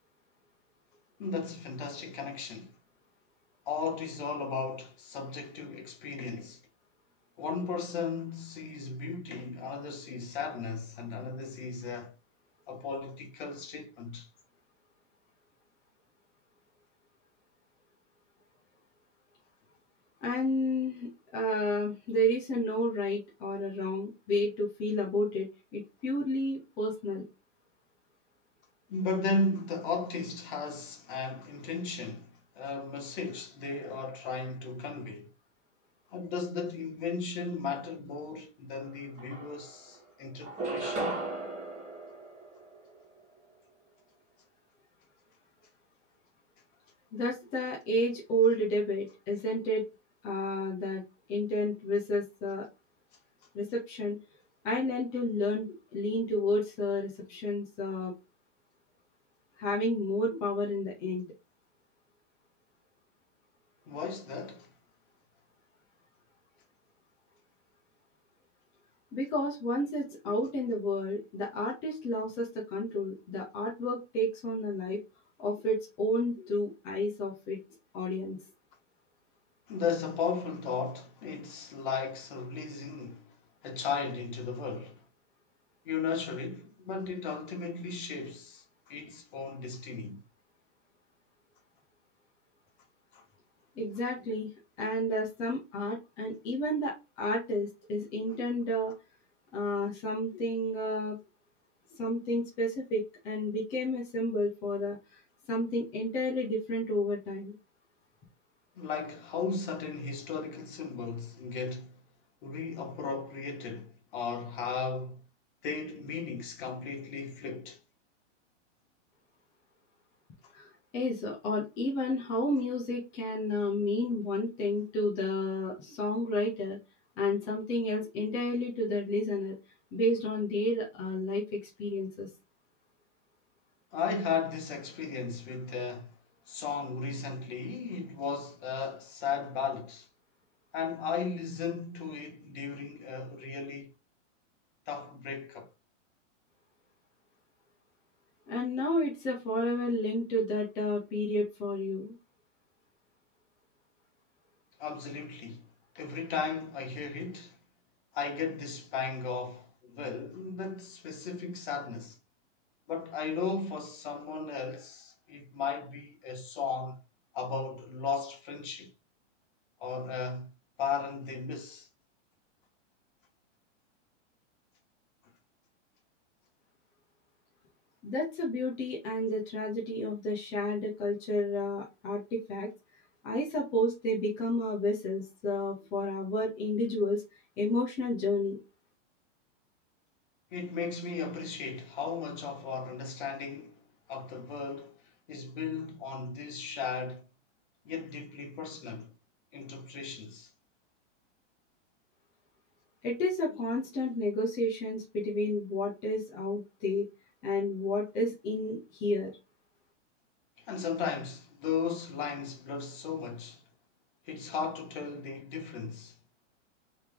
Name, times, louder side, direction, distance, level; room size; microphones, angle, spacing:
voice 1, 1.2-2.7 3.7-6.6 7.4-12.1 12.7-14.3 28.9-35.3 36.1-41.2 63.9-64.7 79.7-83.3 83.6-85.0 85.8-90.2 93.1-93.2 108.7-112.0 112.4-115.2 115.6-117.8 133.9-136.1 136.5-140.1 140.7-143.9 144.9-145.7 154.8-155.7 155.9-157.6 158.1-162.2 162.9-167.0 167.3-168.9 169.8-170.5 170.8-171.9 190.5-193.8 194.1-194.9 195.3-197.2 197.8-199.1 199.5-200.5 210.6-213.6 214.3-216.1, left 5 dB, 45° left, 1.4 m, -36 dB
voice 2, 20.2-25.5 25.7-27.2 47.1-49.8 50.2-51.0 51.3-52.6 53.5-54.2 54.6-58.1 59.6-61.3 69.1-75.0 75.4-77.6 77.9-78.4 93.8-94.5 94.8-98.9 99.5-101.2 102.0-105.2 105.5-107.5 120.5-126.8 127.2-129.5 129.9-132.3 148.5-152.2 178.0-182.7 183.2-187.2 187.6-188.6 203.0-207.1 207.4-209.3, left 1 dB, 10° left, 0.3 m, -31 dB
sound 1, 38.8-38.9 39.2-40.0 40.4-43.0, right 2 dB, 20° right, 1.7 m, -36 dB
3.4 x 3.3 x 3.5 m
hypercardioid pair, 155°, 37 cm